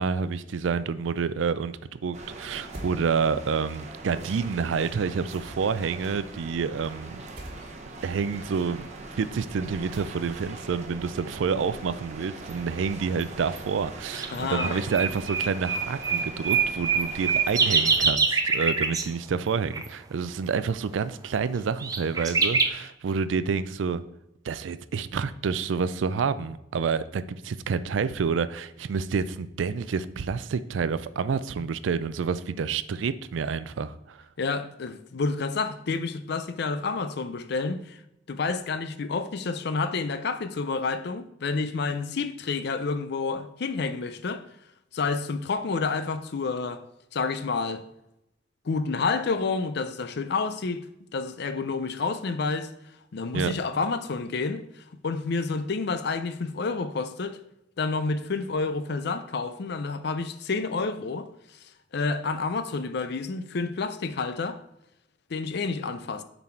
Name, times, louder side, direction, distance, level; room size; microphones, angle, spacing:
voice 1, 0.0-7.2 8.0-8.8 9.1-24.0 24.4-34.2 53.3-53.5, right 5 dB, 80° right, 0.4 m, -28 dB
on the dam of the Möhne Reservoir, 2.1-18.1, right 2 dB, 35° right, 0.9 m, -42 dB
sound 1, 2.7-3.0 5.3-5.8 7.4-7.6 9.9-10.5, right 1 dB, 55° right, 1.3 m, -41 dB
sound 2, 13.6-13.7 14.1-14.3 14.5-19.1 19.7-19.9 21.2-21.3 21.8-22.7, right 5 dB, 20° right, 0.5 m, -25 dB
voice 2, 14.3-14.8 34.4-38.0 38.3-44.4 44.9-46.8 47.1-47.9 48.6-50.8 51.1-52.7 53.1-57.4 57.8-61.6 61.9-64.6 65.3-66.2, left 4 dB, 60° left, 0.5 m, -29 dB
7.2 x 4.1 x 4.4 m
head